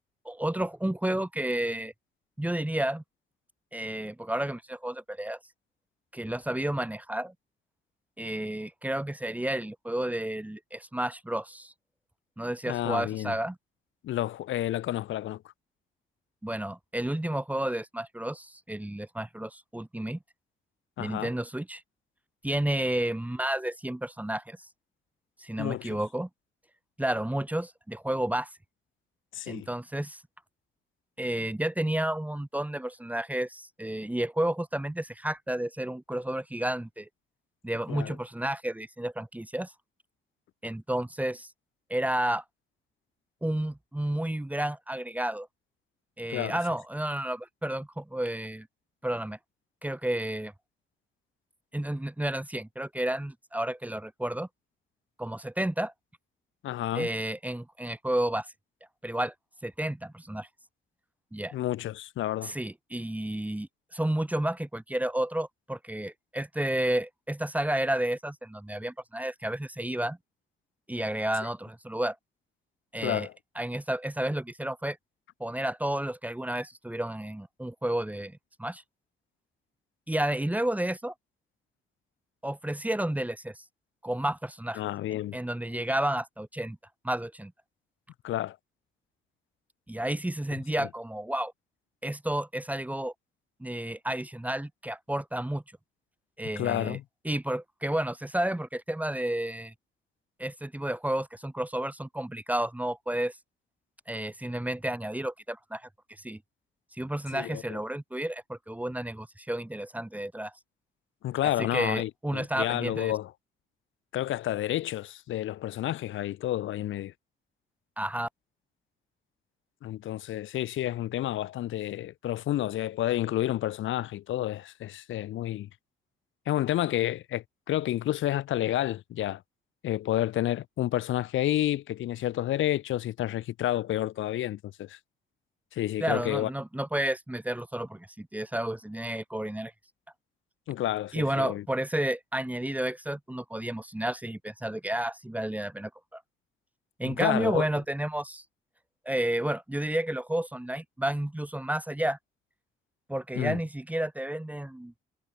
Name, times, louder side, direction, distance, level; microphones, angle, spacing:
voice 1, 0.2-1.9 2.4-3.0 3.7-5.4 6.1-7.3 8.2-11.7 12.4-13.6 16.4-20.2 21.0-21.8 22.4-24.6 25.4-26.3 27.0-28.6 29.5-30.2 31.2-37.1 37.6-39.7 40.6-41.5 41.9-42.4 43.4-45.5 46.2-48.7 49.0-49.4 49.8-50.5 51.7-54.5 55.2-55.9 56.9-58.5 59.0-59.3 59.6-60.5 61.3-61.6 62.4-70.2 70.9-72.2 72.9-73.3 73.6-75.0 75.4-78.8 80.1-81.1 82.4-83.6 84.0-84.8 85.3-86.8 87.0-87.5 89.9-91.5 92.0-93.1 93.6-95.6 96.4-97.0 97.2-99.7 100.4-103.3 104.1-105.9 106.2-106.4 106.9-110.5 111.6-113.1 118.0-118.3 136.0-139.7 141.1-146.2 147.0-148.4 149.1-152.2 153.1-154.9, right 1 dB, 5° right, 2.2 m, -31 dB
voice 2, 12.7-13.3 14.0-15.4 21.0-21.3 25.6-26.0 29.3-29.7 37.9-38.2 46.3-46.6 56.6-57.1 61.5-62.5 73.0-73.3 84.7-85.4 88.2-88.6 90.8-90.9 96.6-97.0 107.3-107.8 111.2-113.3 114.1-117.1 119.8-125.7 126.5-129.4 129.8-135.0 135.7-136.5 140.7-141.6 147.0-147.7 153.3-153.6, left 13 dB, 80° left, 2.5 m, -30 dB
cardioid pair, 90°, 20 cm